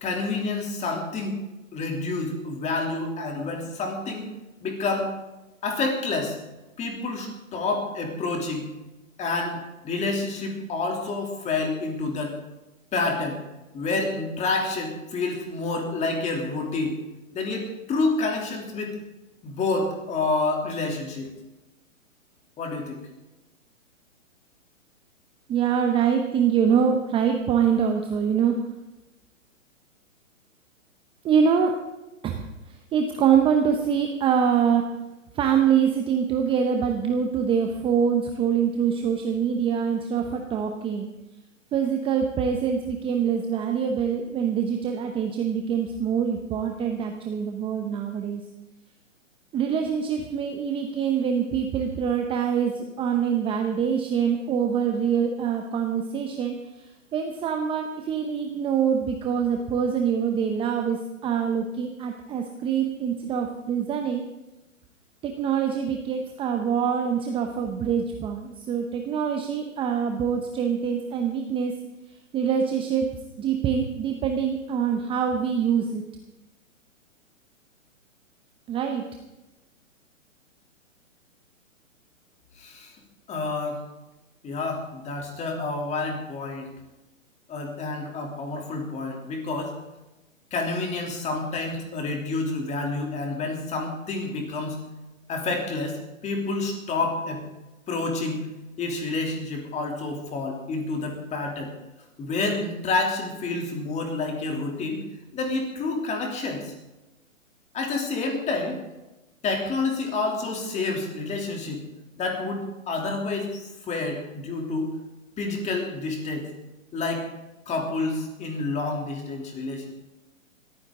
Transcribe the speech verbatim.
convenience something reduce value, and when something become affectless, people stop approaching, and relationship also fell into that pattern where interaction feels more like a routine than a true connections with both uh, relationships. What do you think? Yeah, right thing, you know, right point also, you know. You know, it's common to see uh, families sitting together but glued to their phones, scrolling through social media instead of a talking. Physical presence became less valuable when digital attention becomes more important actually in the world nowadays. Relationships may weaken when people prioritize online validation over real uh, conversation. When someone feels ignored because the person you know they love is uh, looking at a screen instead of listening, technology becomes a wall instead of a bridge bond. So technology uh, both strengthens and weakness relationships depend, depending on how we use it. Right? Uh, yeah, that's the uh, valid point uh, and a powerful point because convenience sometimes reduces value, and when something becomes effectless, people stop approaching its relationship also fall into that pattern where interaction feels more like a routine than a true connections. At the same time, technology also saves relationships that would otherwise fade due to physical distance, like couples in long distance relations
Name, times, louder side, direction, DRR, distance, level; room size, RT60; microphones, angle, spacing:
voice 1, 0.0-1.4 1.7-4.3 4.6-5.1 5.6-6.4 6.8-8.6 9.2-12.4 12.9-13.4 13.7-17.0 17.3-18.9 19.4-21.3 22.6-23.0 82.6-82.9 83.3-83.8 84.4-86.7 87.5-89.8 90.5-94.8 95.3-97.4 97.9-98.5 98.8-101.7 102.2-105.0 105.3-106.7 107.7-108.8 109.4-111.8 112.2-114.9 115.4-116.5 116.9-117.3 117.7-119.9, left 3 dB, 15° left, 2 dB, 3.1 m, -28 dB
voice 2, 25.5-28.6 31.2-31.7 32.2-34.8 35.3-41.1 41.7-48.4 49.5-56.9 57.1-64.2 65.2-71.7 72.3-73.1 73.4-76.0 78.7-79.0, right 7 dB, 15° right, 4 dB, 0.9 m, -24 dB
20.5 x 14.5 x 3.8 m, 1.0 s
hypercardioid pair, 135°, 40 cm